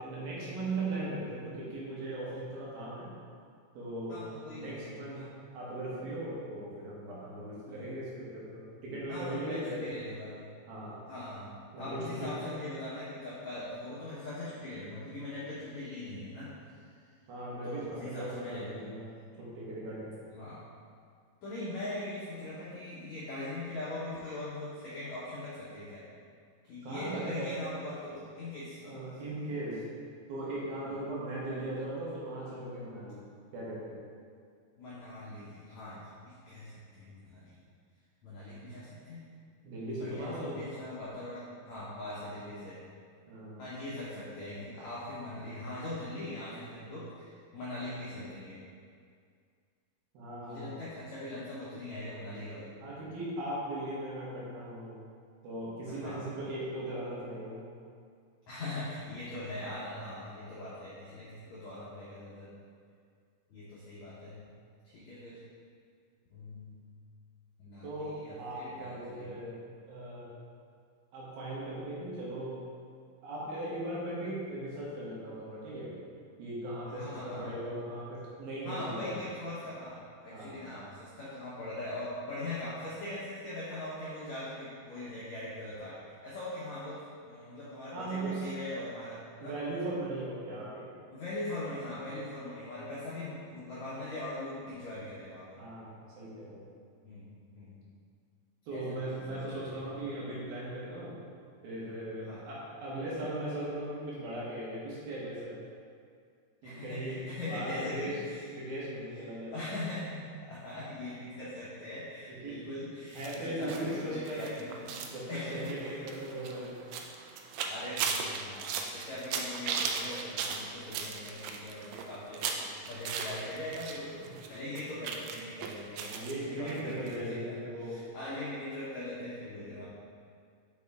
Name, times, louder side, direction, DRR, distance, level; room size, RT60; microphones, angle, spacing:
voice 1, 0.0-3.1 3.7-9.8 10.7-11.0 11.7-12.3 17.3-19.1 19.4-20.1 26.8-27.5 28.8-29.9 30.3-33.2 33.5-33.9 39.6-40.7 43.3-43.6 50.1-50.8 52.8-55.0 55.4-57.7 67.8-70.3 71.1-72.7 73.2-76.0 76.4-79.2 80.3-80.7 87.9-88.6 89.4-90.8 95.6-96.6 98.7-101.2 101.6-105.6 106.6-108.2 108.5-109.6 112.3-112.6 113.1-114.4 115.1-116.8 122.2-122.6 124.2-124.3 124.9-125.0 126.0-128.0, right 1 dB, 70° right, -7 dB, 3.2 m, -38 dB
voice 2, 4.1-5.3 7.6-7.9 9.1-10.5 11.1-16.8 17.6-18.9 20.3-20.6 21.4-26.0 26.6-28.8 30.8-31.0 34.8-37.6 38.2-39.2 40.0-42.8 43.6-48.6 50.4-52.7 55.9-56.2 58.5-62.5 63.5-64.4 64.9-65.4 66.3-66.8 67.6-69.3 76.9-77.6 78.6-89.5 91.1-95.6 97.0-97.9 98.7-98.8 99.3-99.4 99.7-100.1 102.2-102.4 106.6-108.5 109.1-116.1 117.6-124.1 124.5-127.5 127.8-129.8, left 1 dB, 75° left, -9 dB, 1.6 m, -41 dB
sound 1, 113.1-124.0 124.2-126.3 126.7-126.8 127.1-127.2, right 5 dB, 85° right, 2.7 m, -37 dB
6.9 x 5.5 x 3.5 m, 2.1 s
omnidirectional pair, 4.7 m